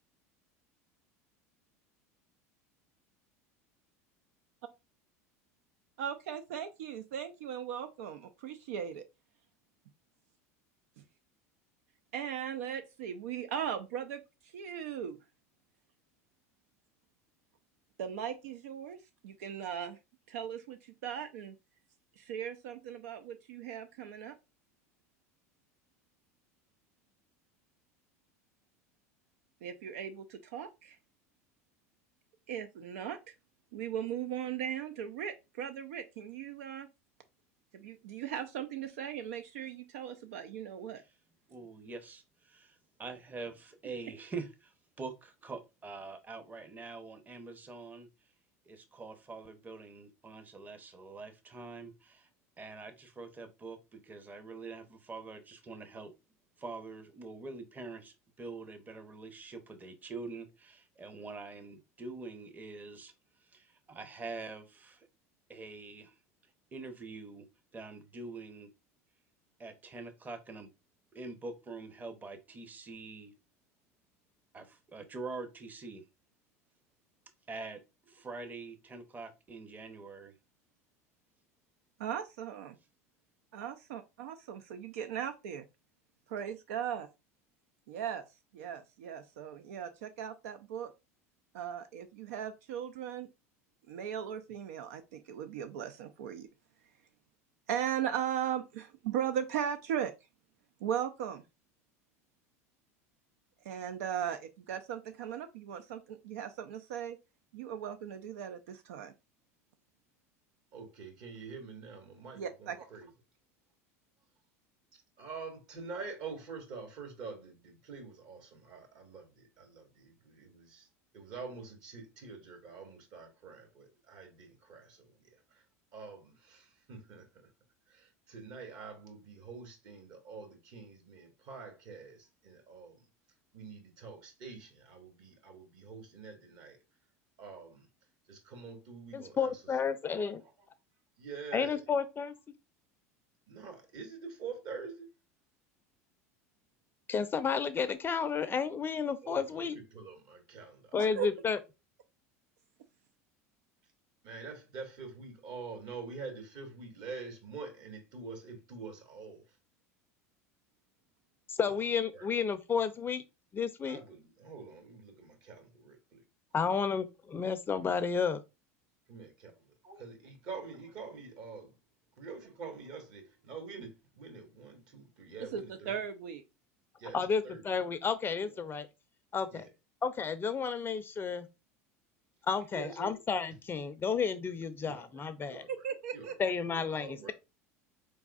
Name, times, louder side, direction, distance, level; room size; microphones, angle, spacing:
voice 1, 6.0-9.0 11.0-11.1 12.1-15.2 18.0-19.0 19.2-20.0 20.3-21.6 22.2-24.3 29.6-31.0 32.5-33.3 33.7-36.9 37.7-41.0 82.0-82.8 83.5-85.7 86.3-87.1 87.9-88.2 88.5-90.9 91.5-93.3 93.9-96.5 97.7-100.1 100.8-101.4 103.6-107.2 107.5-109.1 112.4-112.8 151.0-151.3 175.5-176.4 185.7-186.3, right 9 dB, 75° right, 0.4 m, -38 dB
voice 2, 41.5-48.1 48.7-52.3 52.6-56.1 56.6-63.1 63.4-65.1 65.5-66.1 66.7-67.5 67.7-68.7 69.6-70.7 71.1-73.3 74.5-76.0 77.5-77.8 78.1-80.3, right 3 dB, 20° right, 0.7 m, -45 dB
voice 3, 110.7-113.1 114.9-120.9 121.1-125.6 125.9-127.5 127.9-133.1 133.5-136.8 137.4-137.9 138.3-139.8 140.1-140.5 141.2-141.8 143.5-145.1 149.2-151.3 154.2-159.6 161.6-161.8 162.1-162.3 163.8-166.2 166.6-166.8 169.1-169.5 169.8-171.8 172.2-176.0 177.0-177.7 179.5-179.7 182.7-183.2 184.8-185.8 186.1-186.4 186.6-187.3, right 4 dB, 55° right, 1.5 m, -46 dB
voice 4, 139.1-140.4 141.5-142.4 147.1-149.8 150.9-151.6 161.5-163.2 163.5-164.0 166.5-168.4 177.1-178.9 179.3-179.7 180.0-181.5 182.5-185.6 186.4-187.3, left 6 dB, 25° left, 0.5 m, -32 dB
4.1 x 3.4 x 2.4 m
hypercardioid pair, 85°, 8 cm